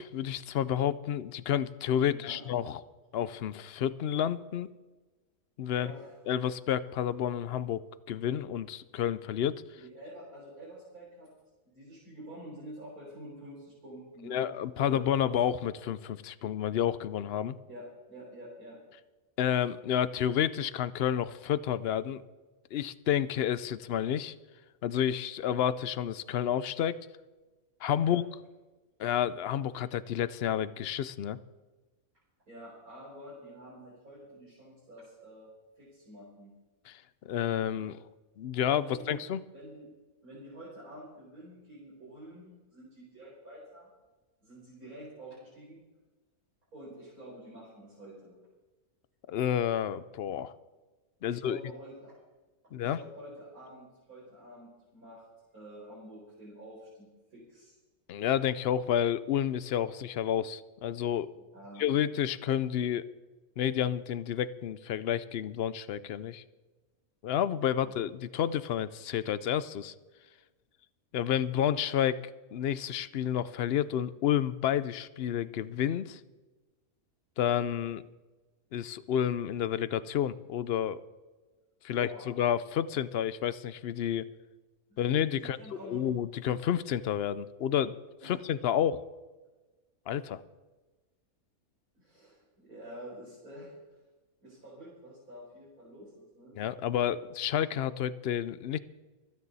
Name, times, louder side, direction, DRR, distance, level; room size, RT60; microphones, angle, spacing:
voice 1, 0.0-2.8 3.1-4.7 5.6-5.9 6.3-9.6 14.3-17.6 19.4-22.2 22.7-24.3 24.8-27.0 27.8-28.2 29.0-31.4 36.9-38.0 38.4-39.4 49.3-50.5 51.2-51.6 52.7-53.0 58.1-61.3 61.8-63.1 63.6-66.4 67.2-69.9 71.1-72.2 72.5-76.2 77.4-78.0 78.7-81.0 81.8-84.3 85.0-85.6 85.8-87.9 88.2-89.0 90.1-90.4 96.6-98.8, left 10 dB, 65° left, 16 dB, 0.6 m, -30 dB
voice 2, 2.1-2.4 5.7-6.2 9.8-11.3 11.7-14.5 14.8-15.3 17.7-18.8 28.0-28.2 32.5-35.5 35.8-36.6 38.8-39.2 39.5-39.9 40.2-43.9 44.4-45.8 46.7-48.4 51.3-52.2 52.8-55.2 55.5-57.7 61.3-61.9 67.8-67.9 81.9-82.3 84.9-85.0 85.4-86.1 88.2-88.4 91.9-94.0 94.4-96.6, right 1 dB, 75° right, -8 dB, 5.2 m, -48 dB
26.0 x 9.7 x 4.1 m, 1.2 s
omnidirectional pair, 1.5 m